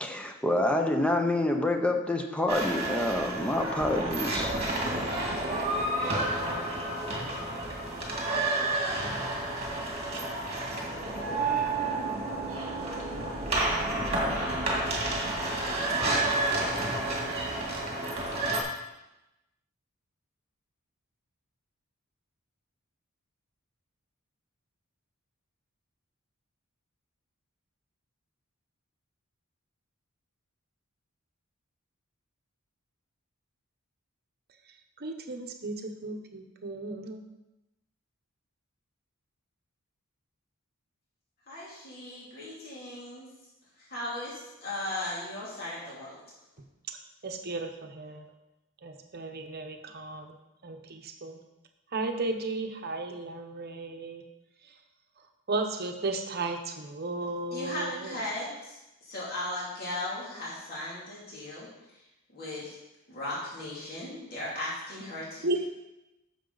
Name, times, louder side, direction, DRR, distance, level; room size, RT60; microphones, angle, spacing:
voice 1, 0.0-4.6, left 1 dB, 5° left, 3 dB, 0.8 m, -27 dB
sound 1, 2.5-18.6, right 2 dB, 30° right, 2.0 m, -30 dB
voice 2, 35.0-37.2 46.9-47.0 47.2-48.2 48.8-50.4 50.6-51.4 51.9-54.2 55.5-58.2 65.4-65.6, right 2 dB, 45° right, 5 dB, 0.9 m, -34 dB
voice 3, 41.5-43.3 43.8-46.2 57.5-61.7 61.9-62.0 62.3-62.8 63.1-65.6, left 1 dB, 45° left, -7 dB, 2.6 m, -37 dB
10.0 x 6.9 x 4.0 m, 0.97 s
head